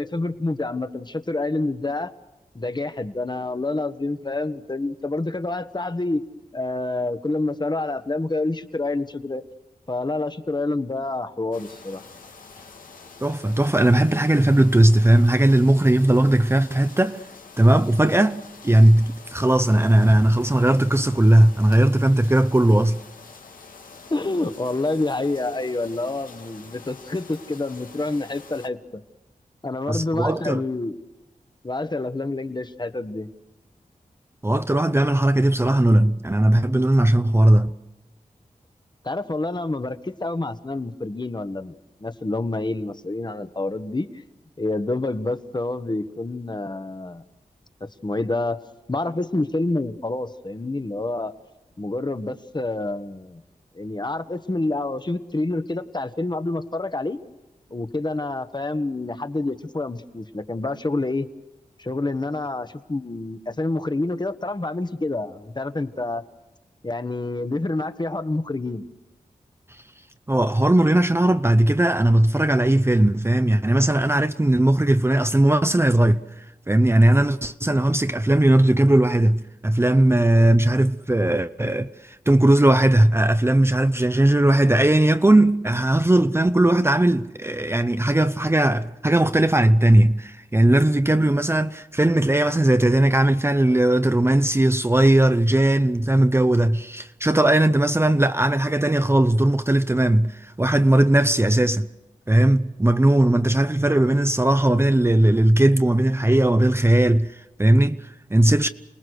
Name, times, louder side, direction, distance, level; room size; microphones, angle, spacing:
voice 1, 0.0-2.1 2.5-6.2 6.5-9.4 9.9-12.0 24.1-29.0 29.6-31.0 31.6-33.3 39.0-44.2 44.6-47.2 47.8-48.6 48.9-51.3 51.8-53.4 53.7-57.2 57.7-61.3 61.8-66.2 66.8-68.8, left 2 dB, 30° left, 1.3 m, -27 dB
sound 1, 11.5-28.7, left 4 dB, 85° left, 1.8 m, -46 dB
voice 2, 13.2-17.2 17.6-23.0 29.9-30.6 34.4-37.7 70.3-101.9 102.3-108.7, right 1 dB, 20° right, 0.7 m, -18 dB
28.5 x 19.0 x 6.5 m
cardioid pair, 50°, 14 cm